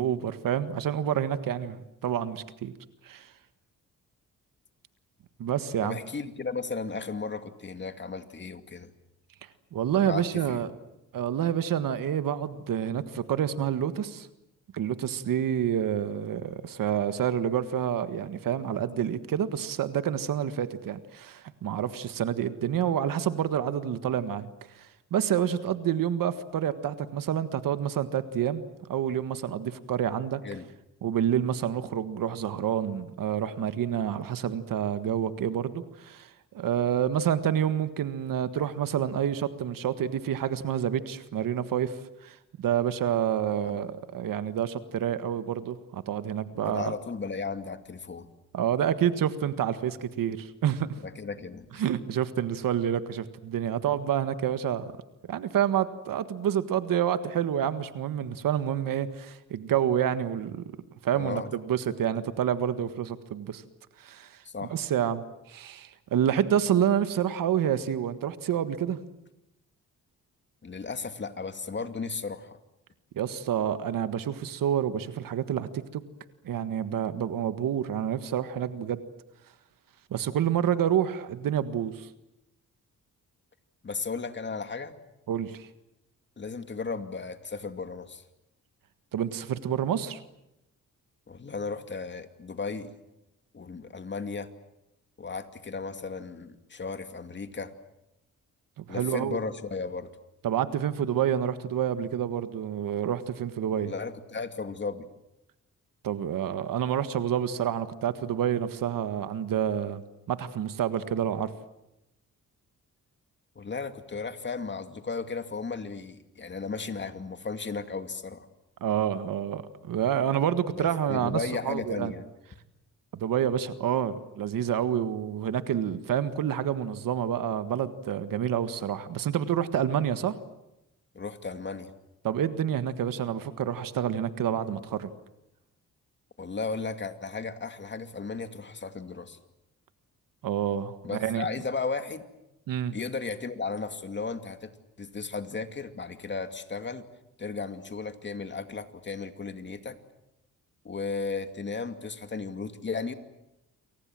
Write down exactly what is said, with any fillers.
اوبر، فاهم؟ عشان اوبر هناك يعني طبعا مش كتير. بس يا طب عم. احكي لي كده مثلا اخر مرة كنت هناك عملت ايه وكده، والله يا وقعدت باشا. فين؟ والله يا باشا انا ايه بقعد هناك في قرية اسمها اللوتس. اللوتس دي آه، س- سعر الايجار فيها يعني فاهم على قد الايد كده، بس ده كان السنة اللي فاتت يعني. ما اعرفش السنة دي ايه الدنيا، وعلى حسب برضه العدد اللي طالع معاك. بس يا باشا تقضي اليوم بقى في القرية بتاعتك، مثلا انت هتقعد مثلا تلات ايام. اول يوم مثلا قضيه في القرية عندك، حلو. وبالليل مثلا نخرج نروح زهران، آه، روح مارينا، على حسب انت جوك ايه برضه. آه، مثلا تاني يوم ممكن آه، تروح مثلا اي شط من الشواطئ دي، في حاجه اسمها ذا بيتش في مارينا فايف. ده يا باشا آه، يعني ده شط رايق قوي برضه، هتقعد هناك ده على بقى. طول بلاقيه عندي على التليفون. اه ده اكيد شفت انت على الفيس كتير. ده كده كده. شفت النسوان اللي لك وشفت الدنيا، هتقعد بقى هناك يا باشا. يعني فاهم هت- هتتبسط تقضي وقت حلو يا عم، مش مهم النسوان، المهم ايه؟ الجو يعني وال... فاهم، وانك اه تتبسط يعني، انت طالع برضه وفلوسك تتبسط. بس صح. يا عم. الحته اصلا اللي انا نفسي اروحها قوي هي سيوه. انت رحت سيوه قبل كده؟ للاسف لا، بس برضه نفسي اروحها. يا اسطى انا بشوف الصور وبشوف الحاجات اللي على التيك توك، يعني ب- ببقى مبهور. انا نفسي اروح هناك بجد، بس كل مره اجي اروح الدنيا تبوظ. بس اقول لك انا على حاجة، قول لي. لازم تجرب آه، تسافر بره مصر. طب انت سافرت بره مصر؟ والله انا رحت دبي والمانيا، وقعدت كده مثلا شهر في امريكا. طب حلو لفيت قوي. بره شويه برضو. طب قعدت فين في دبي؟ انا رحت دبي قبل كده برضو. رحت فين في دبي؟ لا انا كنت قاعد في ابو ظبي. طب آه، انا ما رحتش ابو ظبي الصراحه، انا كنت قاعد في دبي نفسها عند متحف المستقبل كده، لو عارفه. والله انا كنت رايح فاهم مع اصدقائي وكده، فهم اللي بي... يعني انا ماشي معاهم، ما فهمش هناك قوي الصراحه. اه اه لا انا برضو كنت رايح بس مع ناس دبي حاجه صحابي يعني. تانية. دبي يا باشا اه لذيذة قوي، وهناك ال- فاهم كل حاجة منظمة بقى، بلد جميلة قوي الصراحة. بس انت بتقول رحت ألمانيا صح؟ رحت المانيا. طب ايه الدنيا هناك يا باشا؟ انا بفكر اروح اشتغل هناك كده بعد ما اتخرج. والله اقول لك على حاجه، احلى حاجه في المانيا تروح ساعه الدراسه. اه بس يعني. عايزه بقى واحد امم. يقدر يعتمد على نفسه، اللي هو انت هتصحى تذاكر، بعد كده تشتغل، ترجع من شغلك تعمل اكلك وتعمل كل دنيتك، وتنام تصحى تاني يوم روت يعني.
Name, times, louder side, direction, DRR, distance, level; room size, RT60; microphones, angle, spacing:
voice 1, 0.0-2.7 3.0-3.3 5.4-6.0 9.7-10.7 11.1-14.3 14.7-24.5 24.7-28.6 28.9-30.4 31.0-42.0 42.2-46.9 48.5-50.9 51.8-54.9 55.3-60.6 61.0-63.6 64.0-64.4 64.7-69.0 73.1-76.0 76.4-79.0 80.1-82.1 85.3-85.7 89.1-90.2 98.8-99.4 100.4-103.9 106.0-110.0 110.3-111.5 118.8-122.1 123.2-130.3 132.2-135.1 140.4-141.4 142.7-143.0, right 9 dB, 80° right, 12 dB, 1.7 m, -28 dB
voice 2, 5.8-8.9 10.0-10.6 30.4-30.7 43.6-43.8 46.6-48.3 51.0-51.8 61.1-61.5 64.4-64.8 70.6-72.6 83.8-84.9 86.4-88.2 91.3-92.9 93.5-94.5 95.2-97.7 98.9-100.1 103.8-105.1 113.6-118.5 120.7-122.3 131.1-131.9 136.4-139.4 141.0-142.2 142.9-144.7 145.0-147.0 147.4-150.0 150.8-153.1, left 4 dB, 35° left, 9 dB, 2.4 m, -35 dB
29.0 x 24.5 x 7.7 m, 0.90 s
cardioid pair, 115°, 33 cm